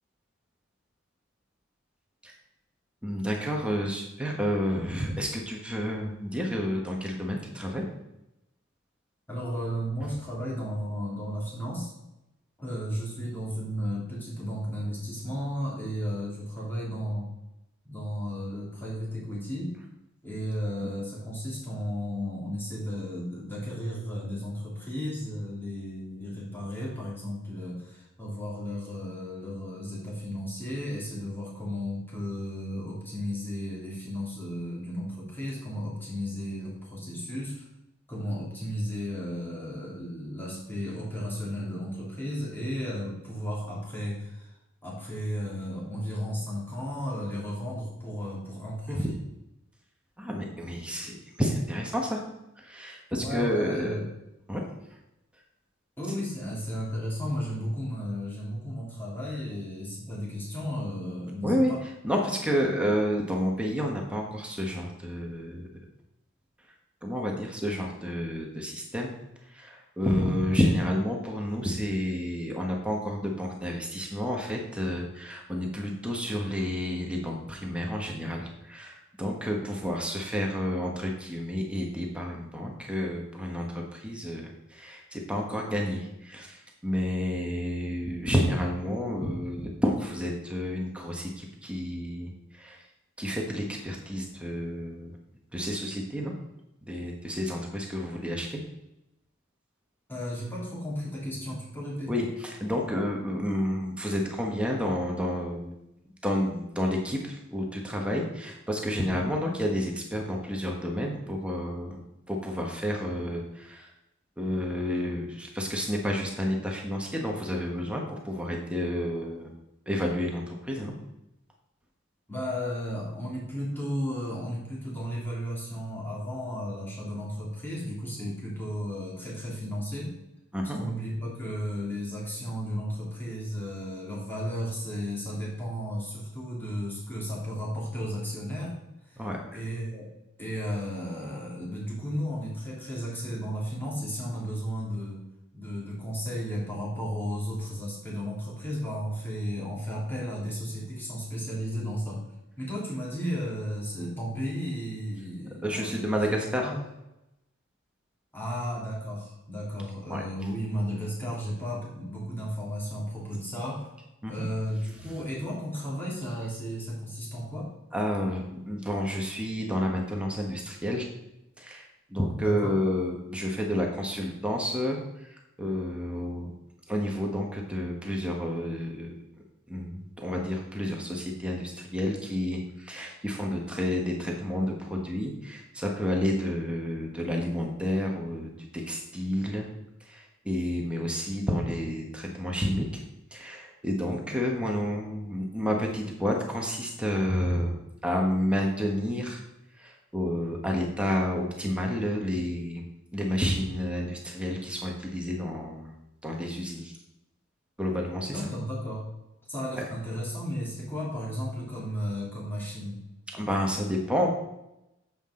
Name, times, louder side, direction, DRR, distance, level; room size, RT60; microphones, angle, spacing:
voice 1, 3.0-7.8 48.9-49.1 50.2-52.2 52.6-54.0 54.5-54.6 61.4-61.7 62.0-65.7 67.0-69.1 69.5-92.8 93.2-95.1 95.5-96.3 96.9-98.6 102.1-105.8 106.2-113.9 114.4-119.5 119.9-120.9 130.5-130.8 139.2-139.6 155.6-156.7 160.1-160.2 164.2-164.3 167.9-171.0 171.6-175.0 175.6-176.5 176.9-179.2 179.7-189.7 190.0-193.0 193.3-197.7 198.0-199.4 199.8-202.8 203.1-205.9 206.2-206.9 207.8-208.3 209.7-209.8 213.3-214.3, equal, 5° right, 0 dB, 1.4 m, -30 dB
voice 2, 9.3-11.9 12.6-17.3 17.8-19.8 20.2-37.6 38.1-44.5 44.8-49.2 53.1-54.1 56.0-61.8 100.1-102.3 122.3-130.2 130.7-138.8 139.1-140.1 140.4-145.2 145.5-152.2 152.6-156.8 158.3-163.9 164.3-167.7 172.3-172.7 208.3-209.0 209.5-213.0, equal, 10° left, -6 dB, 3.3 m, -34 dB
10.0 x 7.8 x 3.8 m, 0.89 s
head